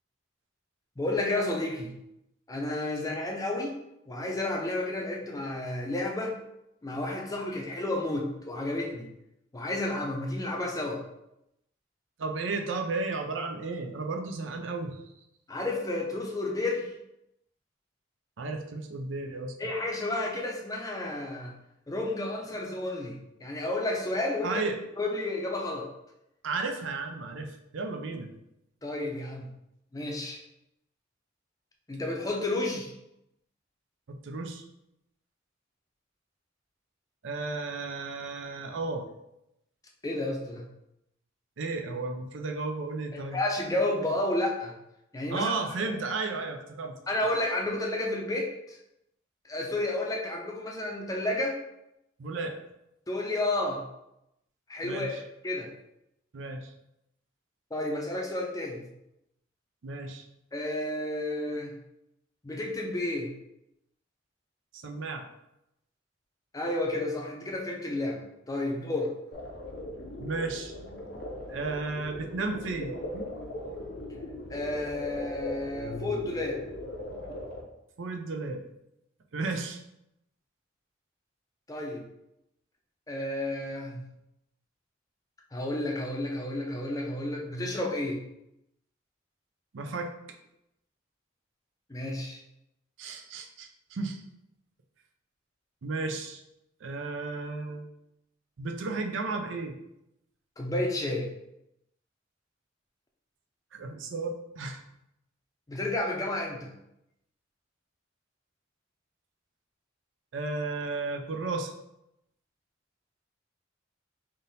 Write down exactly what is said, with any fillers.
بقول لك إيه يا صديقي؟ انا زهقان قوي وعايز العب لعبه كده. لعبت مع لعبه مع واحد صاحبي كانت حلوه موت وعجبتني، وعايز العبها. ما تيجي نلعبها سوا؟ طب ايه طب ايه عبارة عن ايه؟ انا برضو زهقان قوي. عارف تروس اوردر؟ عارف تروس اوردر يا اسطى؟ اي حاجه شبهها كده اسمها رونج انسرز اونلي، يعني اقول لك سؤال وانت عاي... تقول لي اجابه غلط. عارفها يا عم، عارفها، يلا بينا. طيب يا عم، ماشي. انت بتحط روج؟ التروس. اه اه. ايه ده يا اسطى ده؟ ايه هو المفروض اجاوب اقول ايه ما طيب؟ ينفعش تجاوب باه ولا. يعني مثلا اه فهمت، ايوه ايوه افتكرت انا افتكرت. اقول لك عندكم ثلاجه في البيت. آه، سوري، اقول لك عندكم مثلا ثلاجه، بولاق. تقول لي اه. حلوة ماشي كده. ماشي طيب اسالك سؤال تاني. ماشي. أه... بتكتب بايه؟ سماعة. ايوه كده صح، انت كده فهمت اللعبه. طيب دورك. ماشي. آه بتنام فين؟ أه... فوق الدولاب. فوق الدولاب. ماشي. طيب. أه... هقول لك هقول لك هقول لك هقول لك هقول لك بتشرب ايه؟ مفك. ماشي. ماشي. آه بتروح الجامعة بإيه؟ كوبايه شاي. خمسات. بترجع من الجامعه امتى؟ آه كراسة.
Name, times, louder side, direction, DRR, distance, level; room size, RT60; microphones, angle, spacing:
voice 1, 1.0-1.9 2.5-3.8 4.1-6.3 6.8-9.1 9.5-11.0 15.5-16.9 19.6-21.5 21.9-23.1 23.4-24.7 25.0-25.9 28.8-29.5 29.9-30.4 31.9-32.9 40.0-40.6 43.1-44.7 45.1-45.5 47.1-48.8 49.5-51.6 53.1-53.8 54.7-55.7 57.7-58.9 60.5-61.7 62.4-63.3 66.5-69.1 74.5-76.6 81.7-82.0 83.1-84.0 85.5-88.2 91.9-92.4 100.6-101.3 105.7-106.7, left 2 dB, 20° left, 0 dB, 0.6 m, -31 dB
voice 2, 12.2-15.0 18.4-19.7 24.4-24.8 26.4-28.3 34.2-34.6 37.2-39.1 41.6-43.4 45.3-47.3 52.2-52.6 54.8-55.2 56.3-56.7 59.8-60.2 64.7-65.3 70.2-70.8 71.5-73.3 78.0-78.6 79.3-79.8 89.7-90.1 93.0-94.2 95.8-96.4 96.8-97.9 98.6-99.7 103.7-104.8 110.3-111.7, right 3 dB, 75° right, 4 dB, 0.5 m, -34 dB
sound 1, 69.3-77.6, left 1 dB, 55° left, 0.7 m, -39 dB
3.7 x 2.6 x 4.0 m, 0.84 s
head